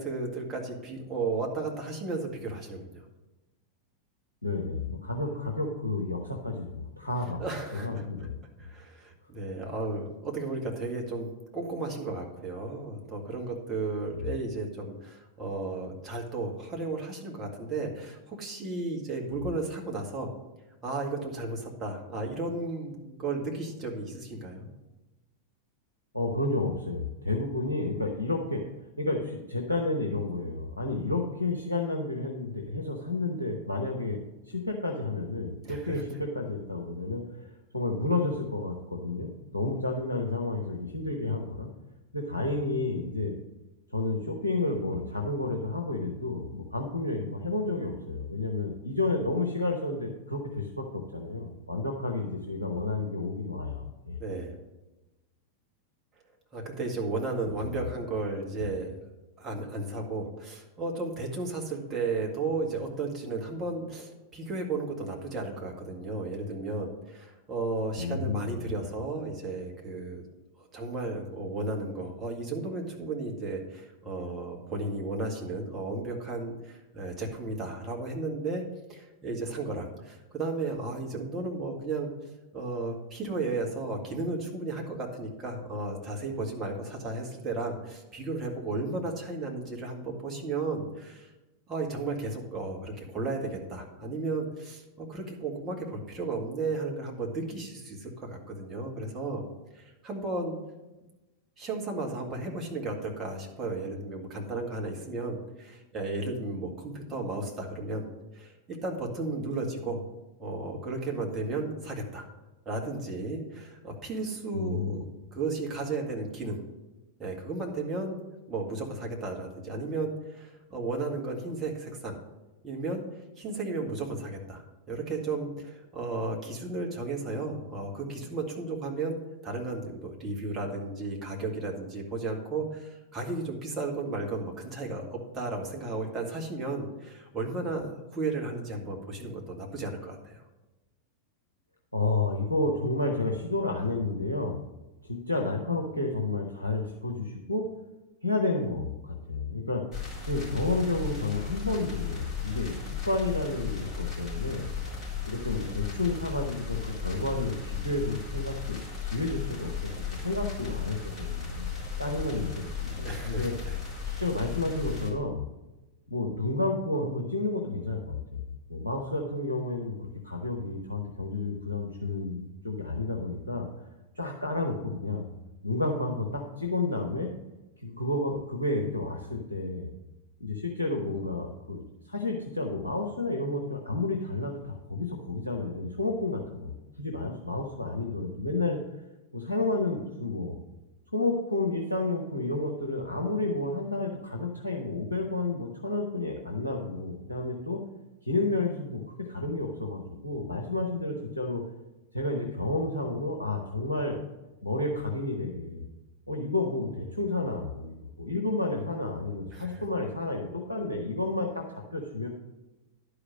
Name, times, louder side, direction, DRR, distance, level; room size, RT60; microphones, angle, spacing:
voice 1, 0.0-3.0 7.4-8.0 8.6-20.3 20.8-24.7 35.6-36.0 54.2-54.6 56.5-58.9 59.4-70.2 70.6-82.1 82.5-91.3 91.7-99.4 99.7-100.6 101.6-108.1 108.3-110.0 110.4-112.3 112.7-115.1 115.3-116.6 117.2-118.2 118.5-122.2 122.6-123.1 123.4-140.4 163.0-163.8 209.5-209.8, right 3 dB, 20° right, -1 dB, 2.0 m, -34 dB
voice 2, 4.4-7.4 7.7-8.4 14.1-14.3 19.3-19.5 26.1-28.6 29.0-34.2 34.5-41.7 42.1-43.3 43.9-54.2 57.6-57.9 58.6-58.7 68.0-68.8 114.5-115.0 141.9-144.6 145.0-147.7 148.2-149.8 150.2-154.7 155.2-161.7 162.0-163.5 164.1-165.4 166.1-168.4 168.7-173.7 174.1-175.3 175.6-177.3 177.8-179.9 180.4-181.8 182.1-188.8 189.3-190.5 191.1-197.8 198.2-201.6 202.1-204.2 204.6-205.8 206.3-212.3, left 2 dB, 80° left, 4 dB, 0.9 m, -31 dB
sound 1, 149.9-165.1, left 7 dB, 10° left, 4.0 m, -35 dB
11.0 x 5.0 x 6.2 m, 1.0 s
figure-of-eight pair, 90°, 0 cm